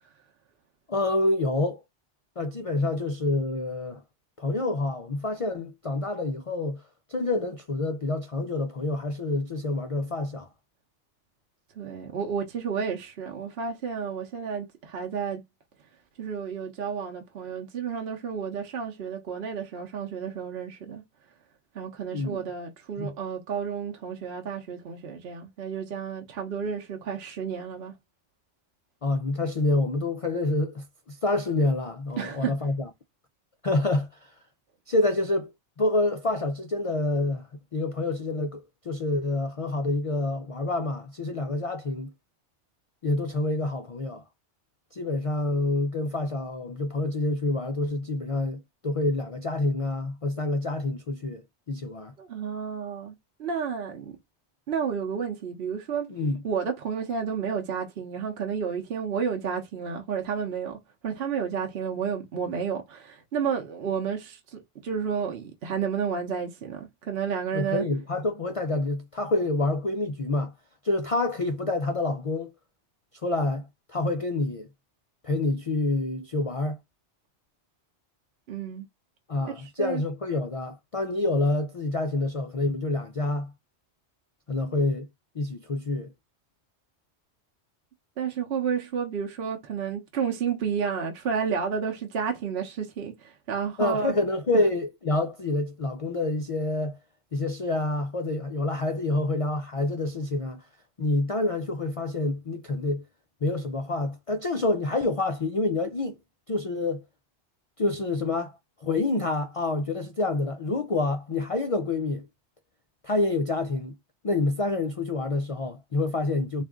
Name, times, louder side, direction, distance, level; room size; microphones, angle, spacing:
voice 1, 0.9-1.8 2.4-4.0 4.4-10.5 22.1-22.4 23.0-23.2 29.0-32.9 33.6-34.4 34.9-35.5 35.8-42.1 43.0-44.2 44.9-52.1 56.1-56.4 67.5-70.5 70.8-72.5 73.1-74.7 75.2-76.8 79.3-83.5 84.5-85.1 85.3-86.1 93.8-97.0 97.3-100.7 101.0-103.0 103.4-106.2 106.5-107.0 107.8-112.3 113.0-114.0 114.2-116.6, left 2 dB, 65° left, 0.3 m, -27 dB
voice 2, 11.8-15.4 16.2-21.0 21.7-27.9 32.2-32.5 52.2-53.1 53.4-54.1 54.7-56.1 56.4-60.8 61.0-67.8 78.5-78.8 79.8-80.0 88.2-94.1, right 6 dB, 65° right, 0.9 m, -31 dB
3.6 x 2.5 x 3.5 m
omnidirectional pair, 1.2 m